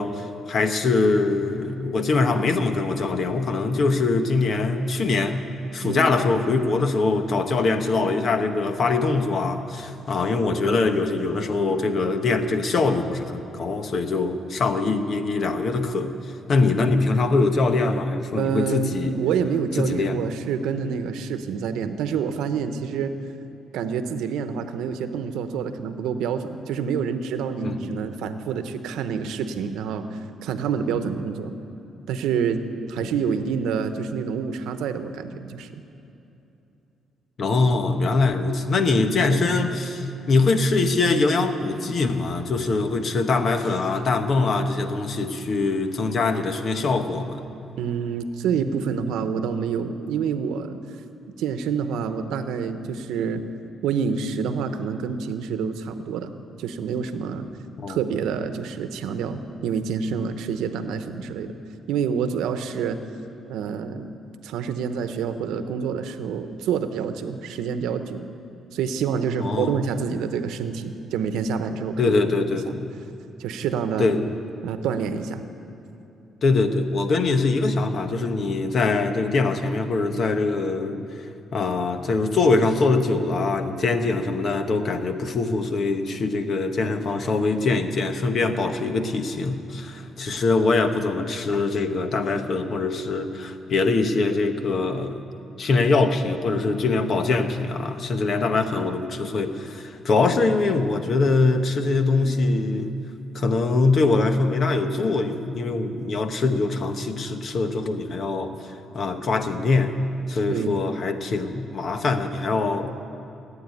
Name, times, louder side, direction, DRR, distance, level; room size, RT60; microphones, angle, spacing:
voice 1, 0.0-16.1 16.5-19.2 19.8-20.2 27.6-28.0 33.0-33.1 37.4-47.4 57.8-58.0 69.4-69.8 72.0-72.9 74.0-74.3 76.4-81.0 81.5-95.2 95.6-102.9 103.3-108.5 108.9-110.0 110.3-113.0, left 3 dB, 55° left, 8 dB, 1.2 m, -23 dB
voice 2, 18.3-23.1 23.7-31.5 32.1-35.8 39.3-39.5 47.8-50.8 51.4-53.4 53.8-56.3 56.6-57.5 57.9-61.5 61.9-63.0 63.5-64.1 64.4-68.3 68.7-72.1 72.4-72.7 73.4-74.1 74.6-75.4 102.1-102.3 110.5-110.8, right 6 dB, 90° right, 9 dB, 0.9 m, -27 dB
16.0 x 8.8 x 9.8 m, 2.9 s
cardioid pair, 90°, 0 cm